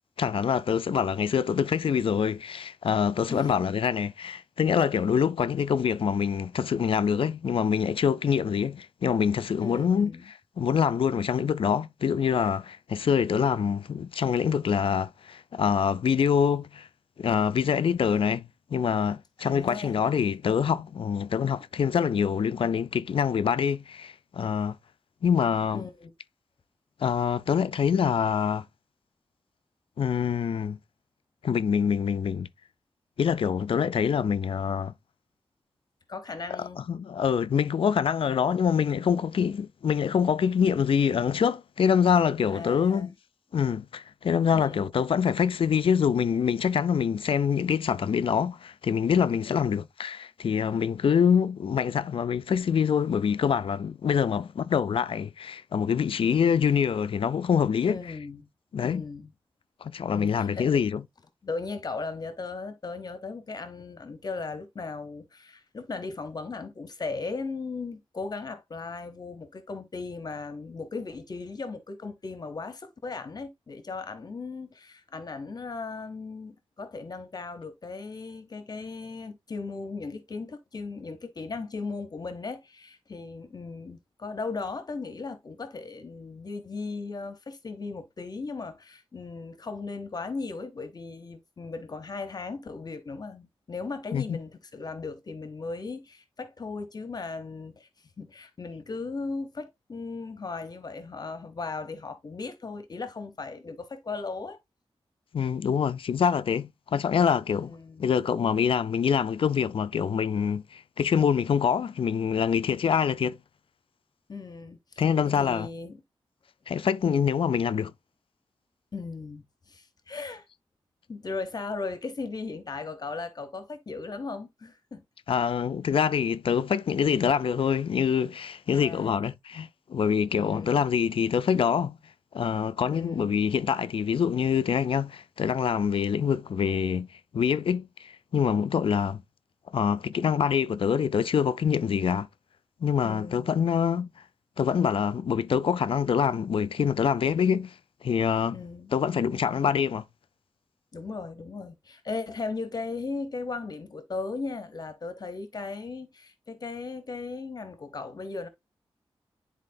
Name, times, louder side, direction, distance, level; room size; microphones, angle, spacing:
voice 1, 0.2-16.9 17.2-24.8 25.2-25.8 27.0-28.6 30.0-30.8 31.4-32.5 33.2-34.9 36.6-43.1 43.5-58.0 58.7-59.0 59.8-61.0 94.1-94.4 105.3-107.7 108.0-113.4 115.0-115.7 116.7-117.9 125.3-132.0 132.3-137.1 137.3-139.2 139.7-142.3 142.8-144.1 144.6-147.7 148.0-148.6 148.9-150.0, left 7 dB, 65° left, 0.4 m, -25 dB
voice 2, 3.3-3.7 9.6-10.3 19.4-20.0 25.7-26.1 36.1-36.8 42.5-43.1 44.5-44.9 49.5-49.9 57.9-58.4 58.8-59.3 60.1-60.8 61.4-97.9 98.2-104.6 107.5-108.1 114.3-116.0 118.9-120.4 121.1-125.0 128.7-129.3 130.3-130.9 132.9-133.3 143.0-143.6 148.5-148.9 150.9-158.5, left 4 dB, 40° left, 0.9 m, -37 dB
11.0 x 4.1 x 2.6 m
wide cardioid pair, 180°, 10 cm